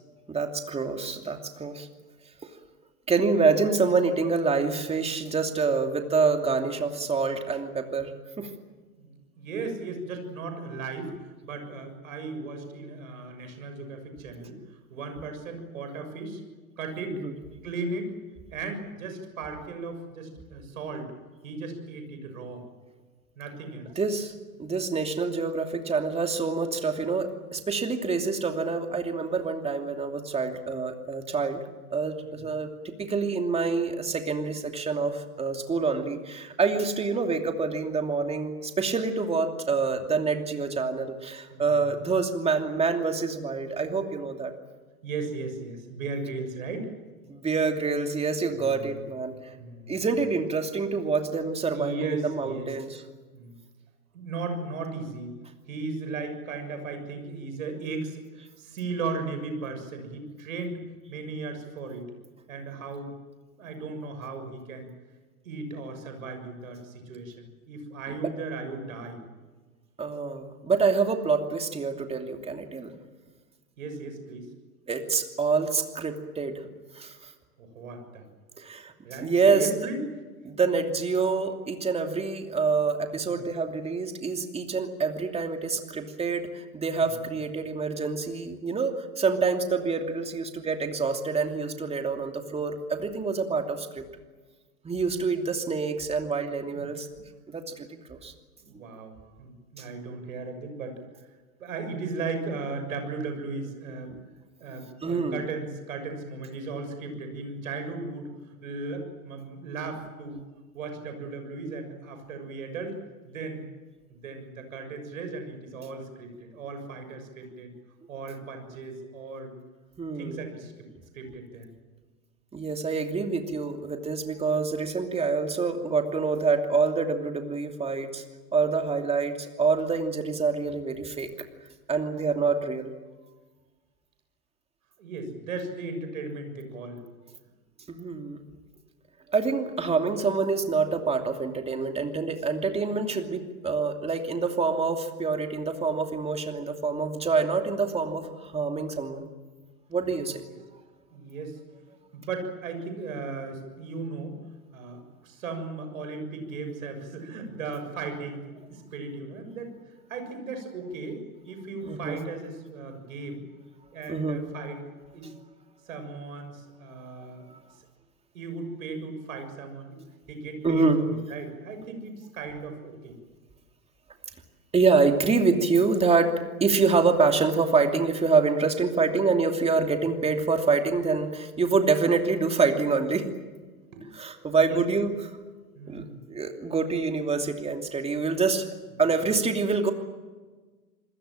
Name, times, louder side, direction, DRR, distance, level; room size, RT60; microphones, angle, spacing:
voice 1, 0.3-1.9 2.4-2.5 3.1-8.1 8.4-8.5 17.2-17.3 24.0-24.3 24.6-31.6 31.9-44.5 47.3-49.5 49.9-53.0 68.1-68.3 70.0-72.9 74.9-76.5 76.9-77.3 78.6-78.9 79.2-79.7 80.4-94.0 94.8-97.1 97.5-98.3 99.8-99.9 104.1-104.2 105.0-105.4 120.0-120.4 122.5-128.2 128.5-131.3 131.9-132.9 137.9-138.4 139.3-149.3 149.9-150.4 161.8-162.2 164.1-164.4 170.6-171.0 174.7-176.3 176.6-183.3 184.1-185.1 185.9-188.7 189.0-189.9, right 4 dB, 15° right, 5 dB, 2.8 m, -26 dB
voice 2, 9.0-11.2 11.4-14.6 14.9-16.4 16.8-17.2 17.6-18.1 18.5-21.1 21.4-22.7 23.4-23.9 32.2-32.6 41.5-42.1 45.0-46.9 48.5-49.0 49.6-50.1 51.7-52.7 53.3-53.6 54.1-55.4 55.7-62.1 62.5-63.1 63.6-64.9 65.4-69.2 73.8-74.5 76.5-76.7 77.6-78.3 79.0-80.0 83.1-83.5 96.7-96.9 98.6-99.1 99.4-101.0 101.6-104.1 104.6-108.3 108.6-110.4 110.7-113.0 113.3-113.7 114.1-117.7 118.1-119.6 120.1-120.9 121.1-121.7 135.0-137.0 150.0-150.6 151.1-151.6 152.1-154.4 154.7-159.7 160.1-163.5 163.9-164.9 165.1-165.3 165.9-167.5 168.3-170.0 170.3-173.2 183.9-184.1 184.6-184.8 185.8-186.2, right 3 dB, 65° right, 7 dB, 6.9 m, -36 dB
27.5 x 21.5 x 7.7 m, 1.3 s
figure-of-eight pair, 100°, 44 cm